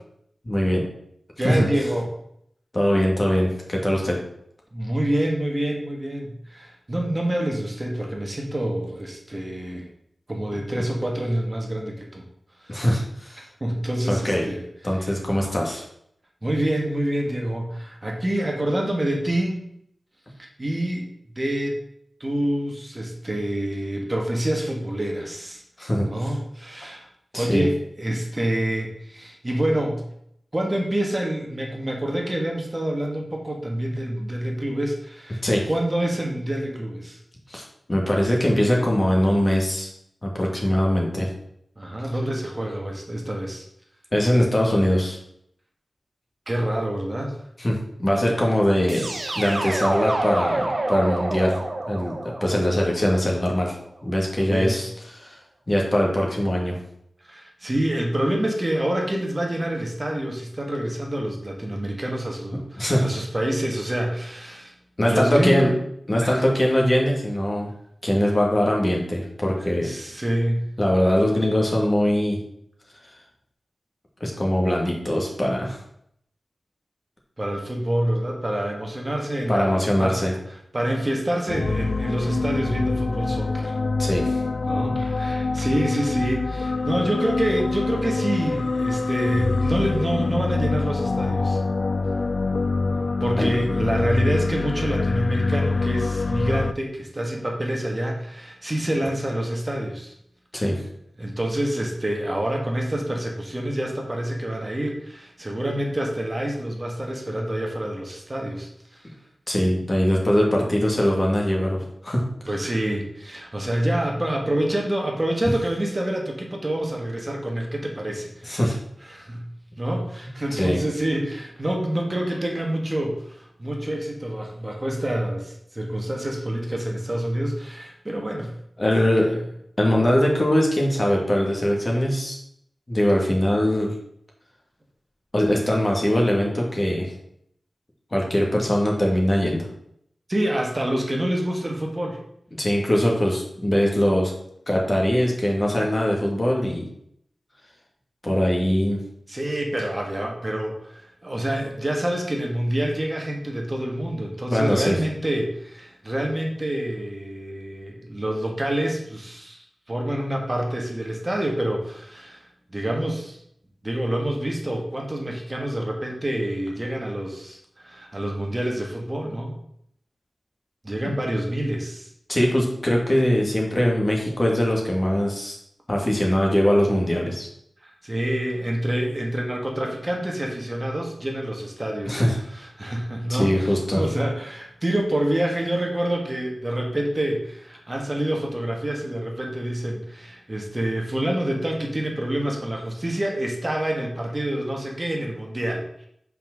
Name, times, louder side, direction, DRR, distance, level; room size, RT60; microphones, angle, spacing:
voice 1, 0.4-0.8 1.4-1.7 2.7-4.2 12.7-13.4 14.1-14.5 14.8-15.8 25.8-26.1 27.3-27.7 35.4-35.7 37.5-39.9 40.2-41.3 44.1-45.2 47.6-51.6 51.9-53.7 54.0-55.4 55.7-56.8 62.8-63.1 65.0-65.7 66.1-67.7 68.0-69.9 70.8-72.4 74.2-75.8 79.5-80.3 84.0-84.4 93.4-93.5 100.5-100.8 109.5-112.3 118.5-118.8 120.6-120.8 128.8-129.3 129.8-132.4 132.9-133.9 135.3-137.1 138.1-139.7 142.6-144.3 144.7-146.9 148.2-149.0 154.5-155.0 171.0-171.2 172.3-175.6 175.9-177.5 182.1-182.4 183.3-184.0, equal, 35° left, -2 dB, 2.2 m, -22 dB
voice 2, 1.4-2.1 4.7-9.9 10.3-12.2 12.6-12.8 13.6-14.6 15.0-15.1 16.4-19.6 20.6-21.8 22.2-25.6 26.0-27.1 27.4-30.0 30.5-37.2 41.8-43.6 46.5-47.3 54.5-54.8 57.2-64.7 65.0-65.8 66.2-66.4 69.8-70.7 77.4-80.3 80.7-83.8 84.6-91.6 93.2-100.1 101.2-109.1 112.5-118.7 119.0-119.5 119.8-128.5 128.9-129.5 140.3-142.2 149.3-163.4 163.8-169.6 170.8-172.1 177.8-182.2 182.5-196.1, right 1 dB, 30° right, 0 dB, 1.5 m, -27 dB
sound 1, 48.9-53.8, right 2 dB, 45° right, 1.0 m, -28 dB
sound 2, 81.5-96.7, left 3 dB, 60° left, 0.3 m, -25 dB
5.8 x 5.4 x 6.2 m, 0.73 s
wide cardioid pair, 75°, 0 cm